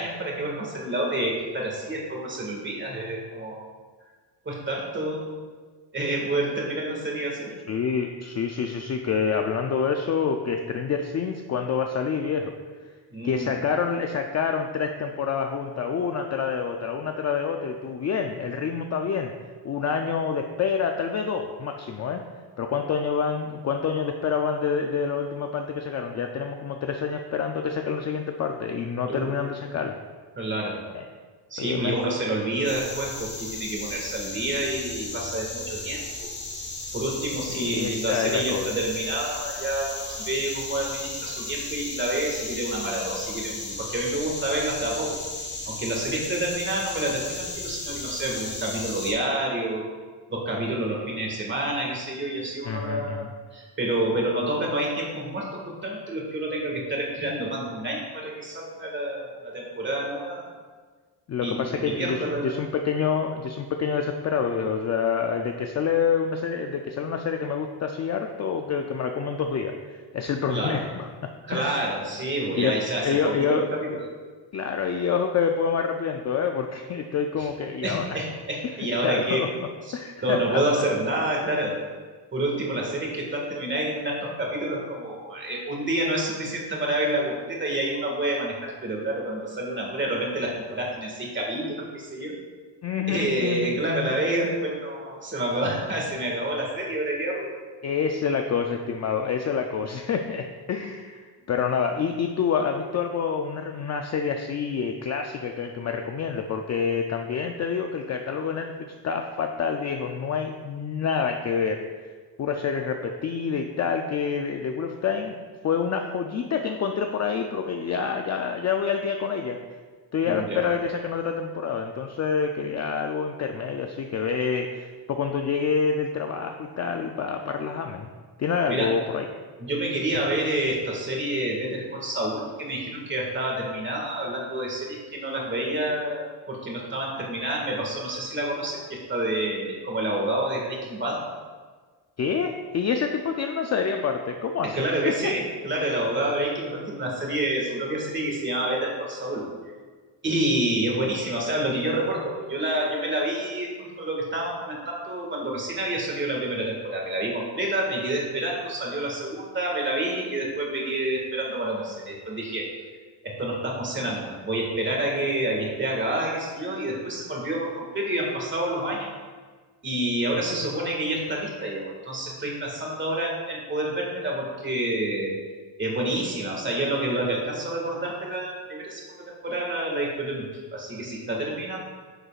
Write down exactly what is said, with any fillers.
para qué voy más el lado de estar así, después uno se le olvida, es como cuesta harto, eh, poder terminar la serie así. Sí, sí, sí, sí, sí, que hablando de eso, que Stranger Things, ¿cuándo va a salir, viejo? Que Mm, sacaron, le sacaron tres temporadas juntas, una tras de otra, una tras de otra, y tú bien, el ritmo está bien, un año de espera, tal vez dos, máximo, ¿eh? Pero ¿cuántos años van, cuántos años de espera van de, de la última parte que sacaron? Ya tenemos como tres años esperando que saquen la siguiente parte y no terminan de sacarla. claro. Eh, Sí, y uno se Obviamente. le olvida después porque tiene que ponerse al día y, y pasa de mucho tiempo. Por último, si la Esa es serie la ya está cosa. terminada, ya ve cómo administra su tiempo y la ve si quiere una maratón, si quiere un- porque a mí me gusta verlas de a poco. Aunque la serie esté terminada, no me la termino al tiro, sino que no sé, un capítulo diario, dos capítulos los fines de semana, qué sé yo, y así uno Ujú, ujú. va. Pero, pero no toca, no hay tiempos muertos justamente los que uno tenga que estar esperando más de un año para que salga la, la temporada nueva Lo que pasa es y, y que yo pierda soy, yo soy un la. pequeño, yo soy un pequeño desesperado, viejo. O sea, de que sale una serie, de que sale una serie que me gusta así harto o que, que me la como en dos días. Es el Claro, problema. claro, sí, pues Y yo, ya ahí se y hace yo, y corto los yo- capítulos. claro, y ojo que después me arrepiento, ¿eh? Porque estoy como que, ¿y ahora? ¿Y ¿Qué ahora qué? hago? No, no puedo hacer nada, claro. Por último, las series que están terminadas y en estos capítulos, como eh, un día no es suficiente para verla completa y ahí uno puede manejar, pero claro, cuando sale una pura, de repente las temporadas tienen seis capítulos, qué sé yo. Ujú, Eh, ujú. claro, la vez después no, se me acabó, se me acabó la serie, ¿ahora qué hago? Esa es la cosa, estimado, esa es la cosa. Pero nada, ¿y, y tú has visto algo, una, una serie así eh, clásica que, que me recomiendes? Porque también te digo que el catálogo de Netflix está fatal, viejo, no hay nada que ver. Pura serie repetida y tal, que de, de Wolfenstein fue una joyita que encontré por ahí, pero que ya, ya, ya voy al día con ella. Estoy a la espera de que Ya. saquen otra temporada, entonces quería algo intermedio, así que ve, por cuando llegue del trabajo y tal, para relajarme. ¿Tiene algo por ahí? Mira, yo me quería ver eh, esta serie Better Call Saul, que me dijeron que ya estaba terminada, hablando de series que no las veía porque no estaban terminadas. Me pasó, no sé si la conoces, que está de como el abogado de Breaking Bad. ¿Qué? ¿Y ese tipo tiene una serie aparte? ¿Cómo Es así? claro que sí, claro, el abogado de Breaking Bad tiene una serie, su propia serie que se llama Better Call Saul. Y es buenísima, o sea, lo que yo recuerdo, yo, la, yo me la vi con lo que estábamos comentando cuando recién había salido la primera temporada. Me la vi completa, me quedé esperando, salió la segunda, me la vi y después me quedé esperando para la tercera. Y después dije, esto no está funcionando, voy a esperar a que, a que esté acabada, qué sé yo, y después se me olvidó por completo y han pasado los años. Y ahora se supone que ya está lista, ya, pues. Entonces estoy pensando ahora en, en poder vérmela porque es buenísima. O sea, yo lo que, lo que alcanzo a recordarte de la primera y segunda temporada la, la disfruté mucho. Así que si está terminando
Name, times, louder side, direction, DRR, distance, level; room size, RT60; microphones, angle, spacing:
voice 1, 0.0-3.6 4.4-5.4 5.9-7.5 13.1-13.6 29.1-29.4 30.4-30.8 31.5-36.3 36.9-45.2 45.6-49.9 50.3-60.4 61.4-62.6 70.5-70.8 71.5-73.9 77.4-77.5 77.8-79.4 79.9-81.8 82.3-92.4 93.1-97.5 120.2-120.6 128.7-128.9 129.6-141.2 144.7-149.5 150.2-162.7 163.2-169.1 169.8-175.4 175.8-181.8, right 1 dB, 25° right, -1 dB, 1.8 m, -28 dB
voice 2, 7.7-12.5 13.2-19.3 19.6-22.2 22.6-30.0 31.6-32.0 37.5-38.7 52.6-53.3 61.3-71.9 72.5-73.6 74.5-78.2 78.7-79.5 79.9-80.6 92.8-94.1 97.8-111.8 112.4-119.6 120.1-128.1 128.4-129.3 142.2-144.9, left 6 dB, 40° left, 4 dB, 0.4 m, -27 dB
sound 1, 32.6-49.1, left 2 dB, 25° left, 1.3 m, -35 dB
9.9 x 8.0 x 2.4 m, 1.5 s
cardioid pair, 155°, 46 cm